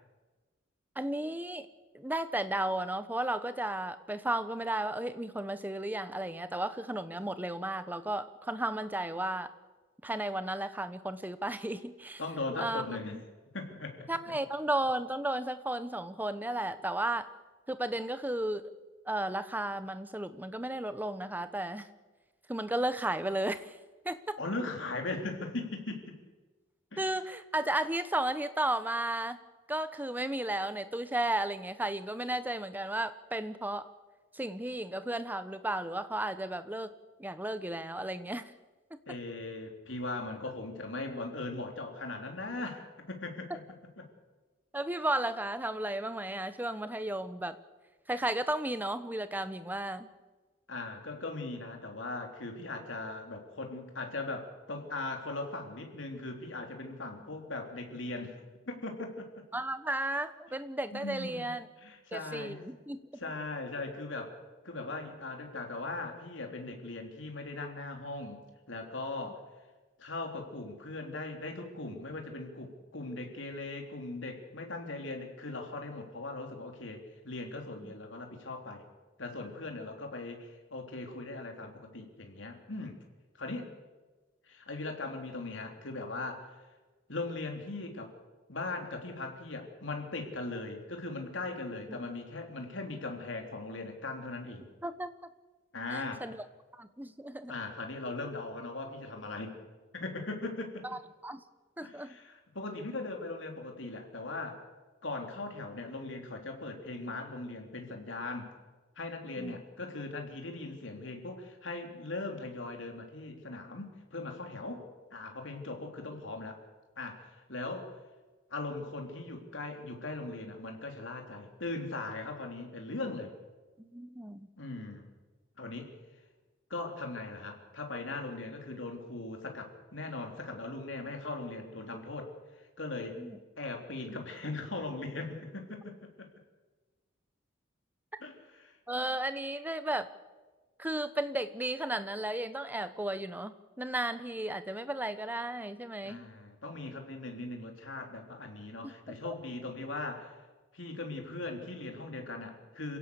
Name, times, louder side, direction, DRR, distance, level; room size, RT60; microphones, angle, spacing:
voice 1, 1.0-1.7 1.9-9.5 10.0-12.2 12.6-12.8 14.1-17.3 17.7-18.7 19.1-21.9 22.5-23.8 24.0-24.4 27.0-29.4 29.7-33.9 34.3-36.9 37.2-38.5 38.9-39.0 44.7-47.6 48.1-50.1 59.5-61.7 62.1-63.0 77.8-77.9 94.8-95.1 95.9-96.4 96.7-97.5 100.8-101.4 101.8-102.2 109.4-109.6 123.8-124.5 133.2-133.4 138.9-140.1 140.8-146.2 149.3-149.4, right 1 dB, 10° right, 12 dB, 1.0 m, -34 dB
voice 2, 12.2-13.2 13.5-14.1 24.4-26.2 26.9-27.1 39.1-43.6 44.0-44.1 50.7-58.4 58.7-59.5 60.9-61.4 61.8-62.7 63.2-64.3 64.6-68.4 68.7-69.4 70.0-78.8 79.2-83.0 83.4-83.7 84.5-86.5 87.1-88.1 88.5-94.7 95.7-96.3 97.5-99.6 99.9-100.9 101.8-104.6 105.0-108.5 109.0-116.6 117.0-117.9 118.5-123.3 124.6-125.1 125.6-125.9 126.7-133.2 133.6-136.3 138.2-139.1 146.0-150.4 150.7-153.0, left 2 dB, 90° left, 3 dB, 3.6 m, -39 dB
27.5 x 16.5 x 7.1 m, 1.3 s
head